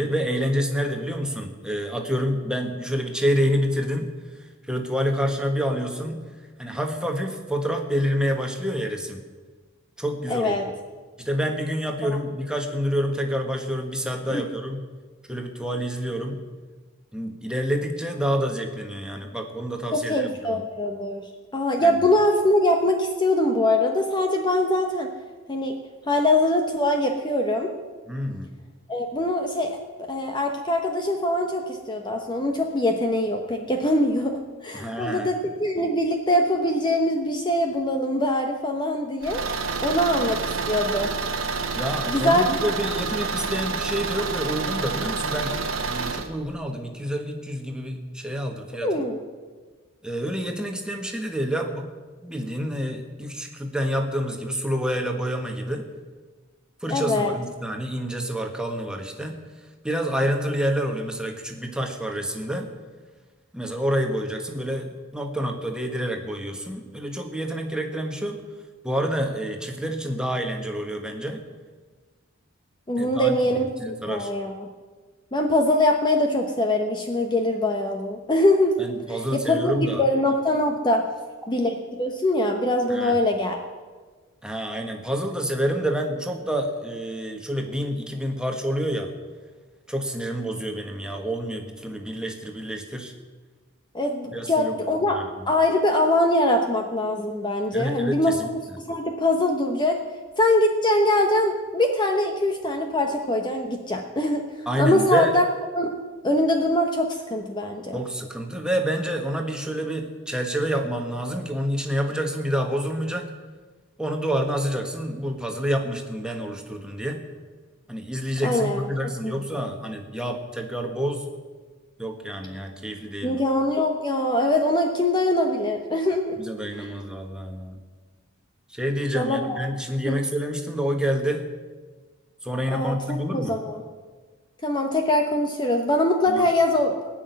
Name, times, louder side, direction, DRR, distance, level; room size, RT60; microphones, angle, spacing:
voice 1, 0.0-4.1 4.4-6.2 6.6-9.2 10.0-10.5 11.2-14.8 15.3-16.4 17.1-20.6 21.8-22.0 28.1-28.5 34.7-35.3 41.7-45.5 45.8-49.0 50.0-51.8 52.2-55.8 56.8-59.4 59.8-62.7 63.5-68.4 68.8-71.4 73.0-74.3 78.8-80.0 82.9-83.2 84.4-89.1 89.9-93.1 94.3-95.5 97.7-98.5 104.7-105.3 107.9-113.3 114.0-117.2 117.9-121.3 122.0-123.4 126.4-127.8 128.7-131.4 132.4-133.5 136.3-136.5, equal, 5° right, 3 dB, 1.5 m, -28 dB
voice 2, 10.3-10.6 14.3-14.4 19.9-21.2 21.5-25.1 25.5-25.7 26.1-27.7 28.9-29.8 30.1-39.4 39.8-40.4 40.7-41.1 42.1-42.6 43.2-43.3 48.8-49.2 56.9-57.3 72.9-74.7 75.3-78.8 79.3-81.0 81.5-83.6 93.9-95.2 95.5-98.3 98.8-100.0 100.4-104.4 104.8-105.4 105.7-105.9 106.2-107.9 118.4-118.8 119.2-119.3 123.2-126.4 129.1-129.6 130.0-130.2 132.7-133.0 133.3-133.8 134.6-136.9, left 1 dB, 20° left, 3 dB, 1.0 m, -23 dB
Car / Engine, 39.2-46.3, right 4 dB, 70° right, 1.3 m, -28 dB
18.5 x 6.4 x 9.5 m, 1.4 s
head